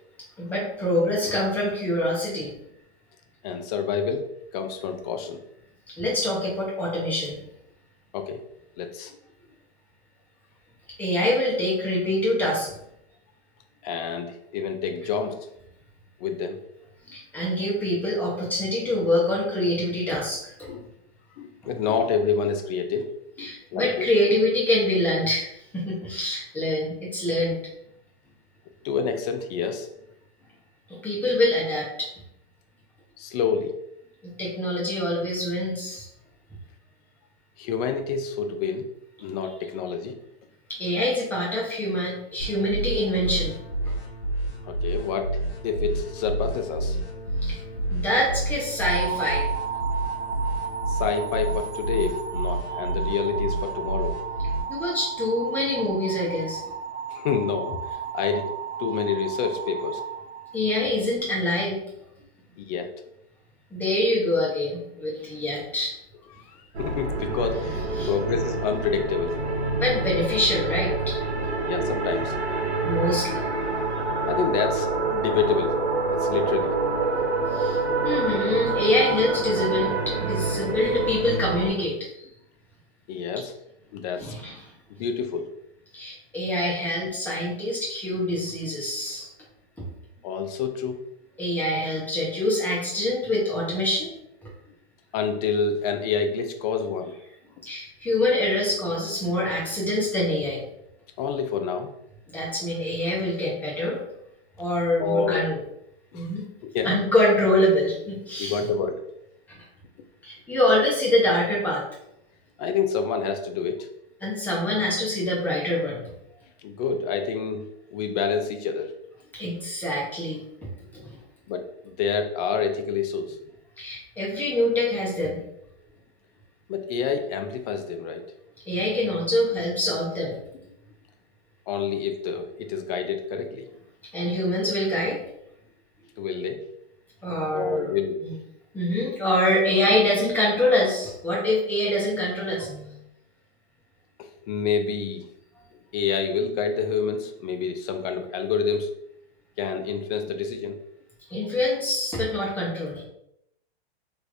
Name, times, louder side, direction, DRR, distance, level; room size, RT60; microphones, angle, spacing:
voice 1, 0.4-2.5 6.0-7.4 11.0-12.7 17.1-20.7 21.6-21.7 23.4-27.6 30.9-32.1 34.4-36.1 40.8-43.5 47.4-47.6 47.9-49.5 54.7-56.6 60.5-61.8 63.7-65.9 68.0-68.1 69.7-71.2 72.8-73.4 77.5-82.0 84.1-84.7 85.9-89.3 91.4-94.1 97.7-100.6 102.3-104.0 104.6-105.6 106.1-106.4 106.8-108.6 109.5-109.7 110.2-111.8 114.2-116.0 119.3-120.4 120.9-121.2 123.8-125.4 128.7-130.4 134.1-135.2 137.2-137.9 138.2-138.3 138.7-143.0 151.3-153.0, left 1 dB, 5° left, -5 dB, 1.0 m, -25 dB
voice 2, 3.4-5.4 8.1-8.4 8.8-9.1 13.8-15.4 16.2-16.6 20.7-20.8 21.4-24.1 28.8-29.9 33.2-33.8 37.6-38.9 39.2-40.1 44.6-45.4 45.6-47.0 50.9-54.2 57.1-57.8 58.1-58.5 58.8-60.0 62.6-62.9 66.5-69.3 71.7-72.3 74.3-75.8 76.1-76.8 77.9-78.3 83.1-83.5 83.9-84.3 85.0-85.5 90.2-91.0 95.1-97.1 101.2-101.9 105.0-105.4 106.1-106.3 106.6-107.0 108.4-109.0 112.6-113.9 116.6-118.9 121.5-123.4 126.7-128.2 131.7-133.7 136.2-136.7 137.5-138.2 139.1-139.2 144.2-145.3 145.9-148.9 149.6-150.8, left 6 dB, 40° left, 7 dB, 0.4 m, -28 dB
sound 1, 42.4-54.6, right 1 dB, 75° left, 1.4 m, -29 dB
sound 2, 48.9-61.0, right 7 dB, 50° right, 0.8 m, -34 dB
sound 3, 66.7-81.7, right 3 dB, 75° right, 1.1 m, -27 dB
3.3 x 3.0 x 2.5 m, 0.78 s
hypercardioid pair, 130°, 33 cm